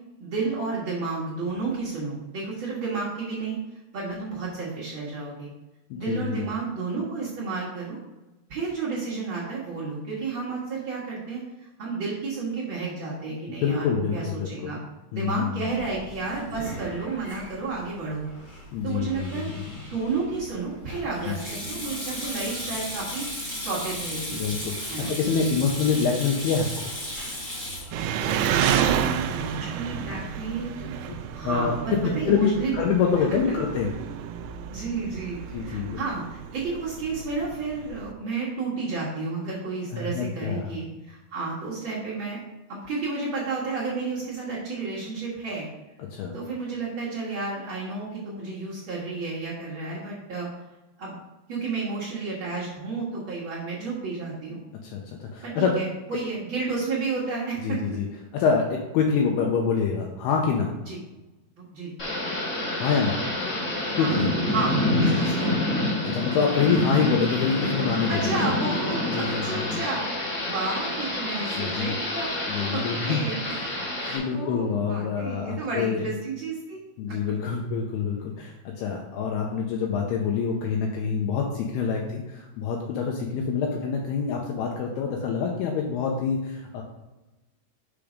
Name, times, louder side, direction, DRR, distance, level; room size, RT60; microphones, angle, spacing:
voice 1, 0.2-3.6 3.9-5.5 5.9-8.0 8.5-14.8 15.1-18.3 18.8-19.5 19.8-23.3 23.6-24.4 24.9-25.1 28.4-30.7 31.0-32.8 34.7-42.4 42.7-45.7 46.3-50.5 51.0-51.2 51.5-54.6 55.4-58.0 60.9-61.0 61.6-61.9 63.9-64.2 64.5-65.6 68.1-73.5 74.0-76.8, right 4 dB, 70° right, -8 dB, 1.2 m, -32 dB
voice 2, 5.9-6.5 13.6-14.8 15.1-15.7 18.7-19.8 21.3-21.4 24.3-27.0 31.4-33.9 35.5-36.0 39.9-40.7 46.1-46.3 54.8-55.7 57.6-58.1 58.3-60.7 62.7-63.2 64.0-64.3 66.0-68.2 69.0-69.8 71.5-71.9 72.5-73.2 74.1-76.1 77.0-86.8, left 6 dB, 80° left, 0 dB, 2.6 m, -26 dB
Sink (filling or washing), 15.7-29.4, equal, 20° left, 1.9 m, -37 dB
Engine, 27.9-38.1, right 9 dB, 85° right, 2.2 m, -30 dB
Thunder / Rain, 62.0-74.2, left 1 dB, 50° left, 0.9 m, -27 dB
5.8 x 5.3 x 5.0 m, 1.1 s
omnidirectional pair, 4.9 m